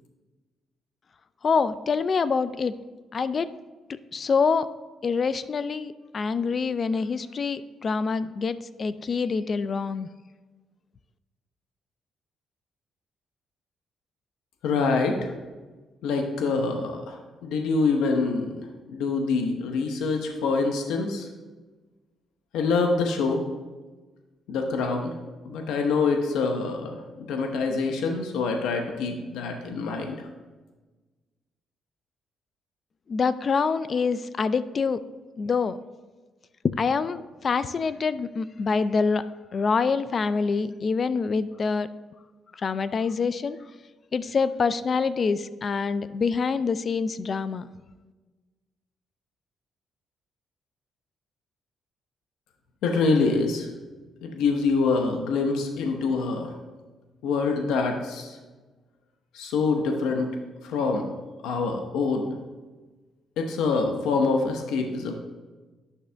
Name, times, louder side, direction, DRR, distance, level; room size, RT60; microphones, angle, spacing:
voice 1, 1.4-2.7 3.1-3.5 3.9-4.7 5.0-10.1 33.1-35.0 35.4-35.8 36.8-39.2 39.5-41.9 42.6-43.6 44.1-47.7, left 5 dB, 45° left, 14 dB, 0.4 m, -26 dB
voice 2, 14.6-15.3 16.0-21.3 22.5-23.5 24.5-25.2 25.4-30.3 52.8-53.7 54.2-56.6 57.2-58.4 59.3-60.4 60.6-61.1 61.4-62.3 63.4-65.1, left 4 dB, 90° left, 3 dB, 0.9 m, -25 dB
9.8 x 6.1 x 3.4 m, 1.3 s
cardioid pair, 90°, 0 cm